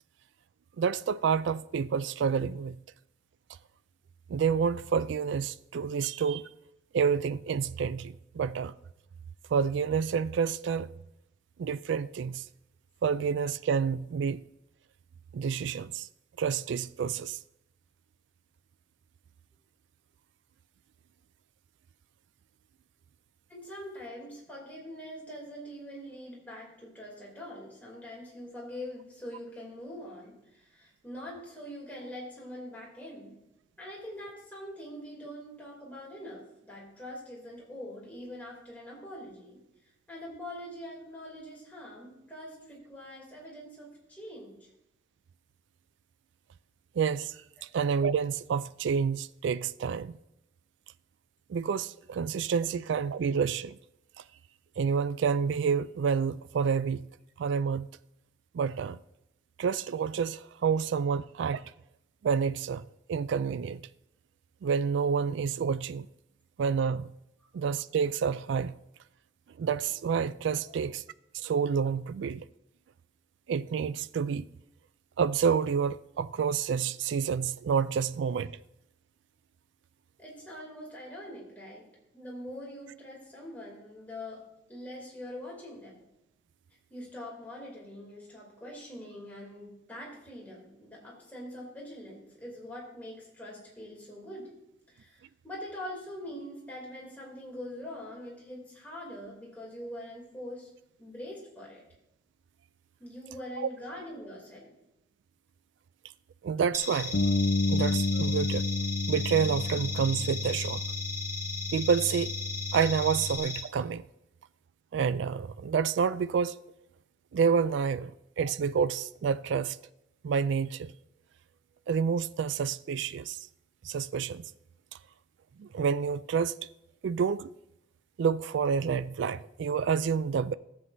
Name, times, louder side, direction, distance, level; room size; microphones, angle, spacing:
voice 1, 0.8-2.8 4.3-6.5 6.9-8.7 9.5-10.9 11.6-12.4 13.0-14.4 15.3-16.1 16.4-17.4 47.0-47.4 47.7-50.2 51.5-53.8 54.8-57.1 57.4-57.9 58.5-59.0 59.6-61.7 62.2-63.8 64.6-66.1 66.6-67.1 67.5-68.8 69.6-71.0 71.3-72.5 73.5-74.5 75.2-78.5 103.6-103.7 106.4-107.2 107.7-108.6 109.1-110.8 111.7-112.3 112.7-114.0 114.9-116.6 117.3-119.8 120.2-120.9 121.9-123.4 123.8-124.4 125.6-126.5 127.0-127.5 128.2-130.5, right 6 dB, 70° right, 0.3 m, -28 dB
voice 2, 23.5-33.3 33.8-39.6 40.1-44.6 47.6-47.7 80.2-81.8 82.1-84.4 84.7-86.0 86.9-94.5 94.9-100.7 101.0-101.8 103.0-104.7, left 1 dB, 10° left, 2.9 m, -43 dB
sound 1, 106.7-113.6, left 3 dB, 15° right, 0.8 m, -37 dB
Bass guitar, 107.1-113.4, left 3 dB, 60° left, 0.7 m, -31 dB
14.0 x 7.7 x 2.7 m
head